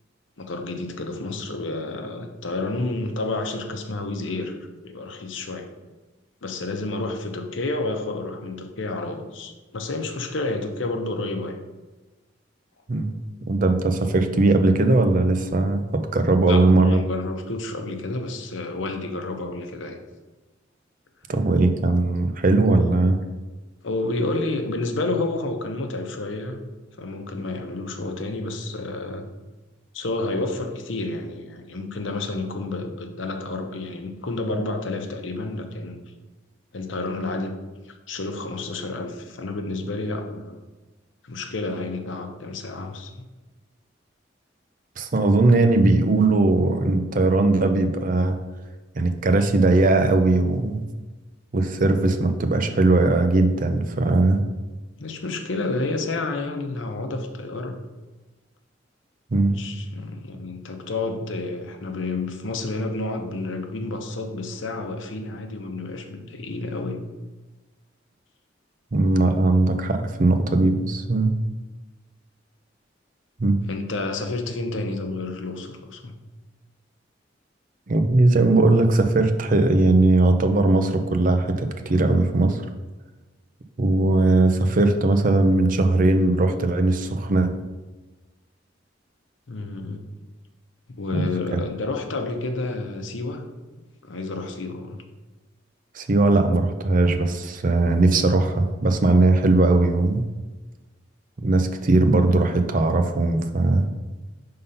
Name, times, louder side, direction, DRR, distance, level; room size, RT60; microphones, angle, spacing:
voice 1, 0.4-4.6 4.8-5.7 6.4-11.6 16.5-20.0 23.8-26.6 27.0-29.3 29.9-36.0 36.7-37.6 38.1-40.6 41.2-43.1 55.0-57.8 59.5-67.0 73.7-76.2 89.5-90.0 90.9-93.4 94.0-95.0, left 2 dB, 85° left, 5 dB, 0.8 m, -30 dB
voice 2, 13.5-17.0 21.3-23.2 45.0-48.4 49.0-50.8 51.5-54.4 59.3-59.5 68.9-71.3 73.4-73.6 77.9-82.6 83.8-87.5 91.1-91.2 91.5-91.6 95.9-100.2 101.4-103.9, right 2 dB, 45° right, 7 dB, 0.6 m, -19 dB
5.5 x 3.8 x 5.6 m, 1.2 s
head